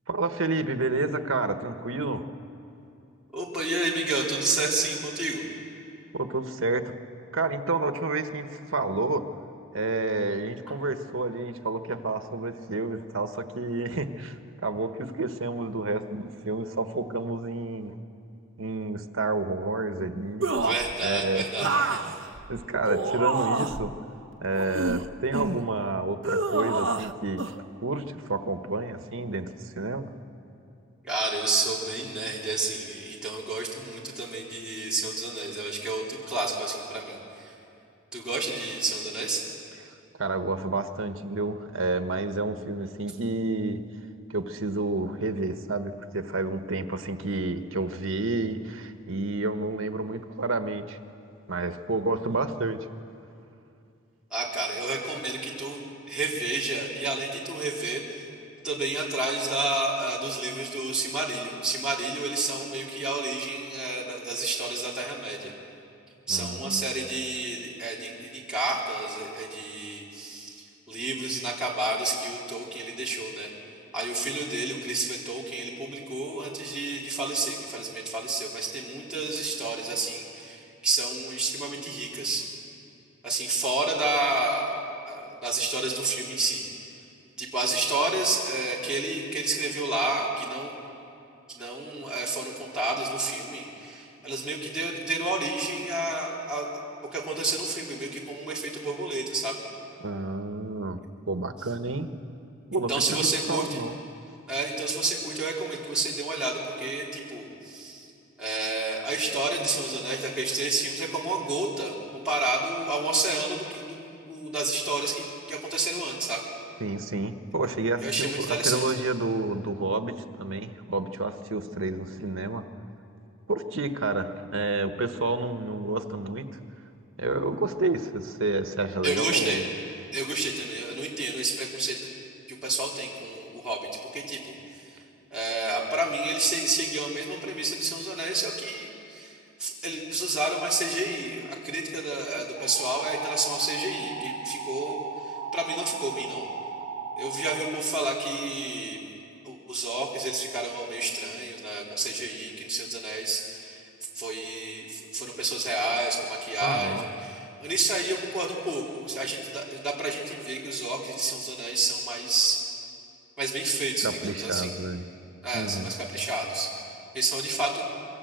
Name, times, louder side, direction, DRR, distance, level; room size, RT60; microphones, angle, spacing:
voice 1, 0.1-2.2 6.1-6.9 7.3-9.3 9.7-17.9 18.6-20.5 21.0-21.7 22.5-23.9 24.4-27.4 27.8-30.1 40.2-43.8 44.3-51.0 51.5-52.9 66.3-66.8 100.0-101.0 101.3-102.1 102.7-104.0 116.8-122.6 123.5-126.6 127.2-129.7 156.6-157.1 164.0-165.0 165.5-165.9, right 2 dB, 80° right, 8 dB, 1.3 m, -29 dB
voice 2, 3.3-5.4 20.6-22.0 31.1-37.5 38.1-39.4 54.3-58.3 58.6-65.5 66.3-73.5 73.9-82.4 83.2-84.8 85.1-86.6 87.4-90.7 91.5-96.7 97.1-99.6 102.9-103.8 104.5-108.1 108.4-114.0 114.2-116.4 118.0-118.8 129.0-129.6 130.1-132.0 132.5-133.9 134.1-134.5 134.8-134.9 135.3-146.4 147.2-149.0 149.4-153.8 154.1-162.6 163.4-164.7 165.4-167.9, right 2 dB, 5° right, -7 dB, 3.9 m, -30 dB
sound 1, 20.4-20.9 21.6-23.9 24.5-25.6 26.2-27.1 27.4-27.5, right 3 dB, 65° right, 0.9 m, -27 dB
sound 2, 142.6-147.6, right 5 dB, 50° right, 2.2 m, -35 dB
27.0 x 22.5 x 7.9 m, 2.6 s
head